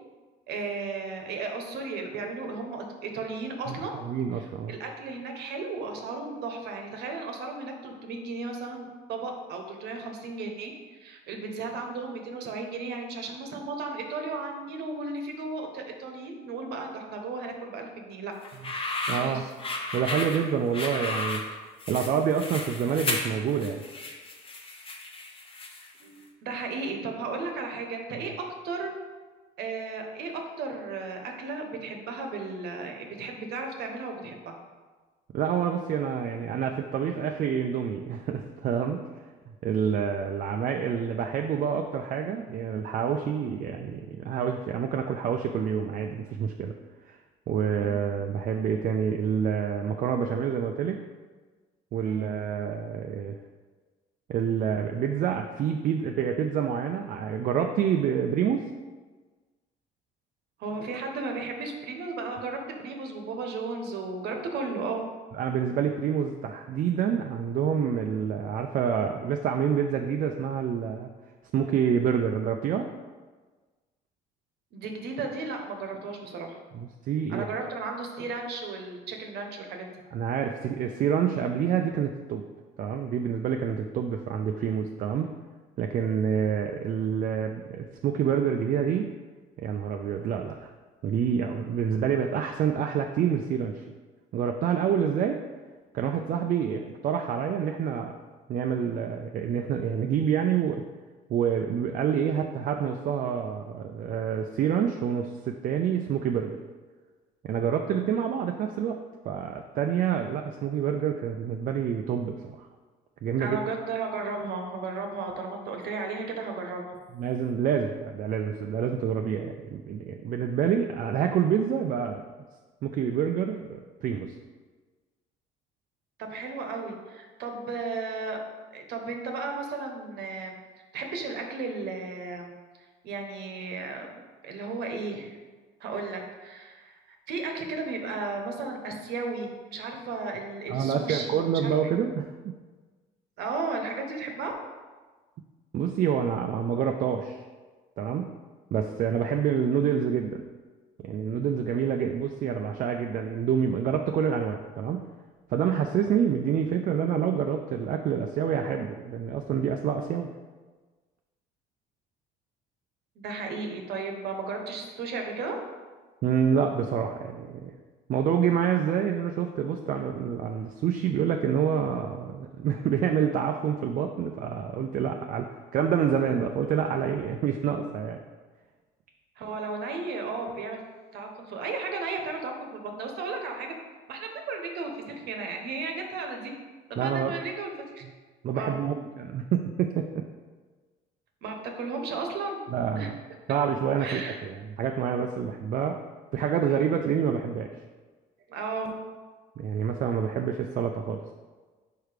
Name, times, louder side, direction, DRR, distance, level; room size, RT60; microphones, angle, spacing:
voice 1, 0.5-3.9 4.3-18.3 19.1-19.5 26.0-28.9 29.6-34.5 47.7-48.0 52.0-52.3 60.6-65.0 74.7-76.6 77.3-79.9 113.4-116.8 126.2-128.4 128.7-130.5 130.9-132.5 133.0-134.2 134.4-135.4 135.8-137.0 137.3-141.7 143.4-144.5 163.2-165.6 179.4-180.8 181.1-183.7 184.1-186.6 186.9-188.0 188.5-188.8 191.4-192.6 192.9-193.1 194.0-194.4 198.5-199.0, right 4 dB, 75° right, 3 dB, 1.0 m, -35 dB
voice 2, 4.0-4.7 19.1-19.4 19.9-21.4 21.9-23.8 35.3-39.0 39.6-46.7 47.0-47.2 47.5-51.0 51.9-53.4 54.3-58.6 65.3-71.1 71.5-72.9 76.7-77.5 80.1-82.4 82.8-85.3 85.8-89.1 89.6-90.7 91.0-93.8 94.3-95.4 95.9-98.1 98.5-100.8 101.3-106.6 107.4-109.0 109.2-112.7 113.2-113.6 117.1-122.2 122.8-124.3 140.7-142.5 145.7-147.4 148.0-148.3 148.7-150.4 151.0-155.1 155.5-160.3 166.2-167.7 168.1-175.5 175.7-178.2 187.0-187.3 188.4-190.2 192.7-193.2 193.5-196.0 196.3-197.7 199.6-201.2, right 8 dB, 55° right, 4 dB, 0.4 m, -27 dB
sound 1, 18.4-26.0, left 2 dB, 35° left, 0.9 m, -34 dB
4.8 x 4.5 x 5.0 m, 1.4 s
cardioid pair, 110°, 17 cm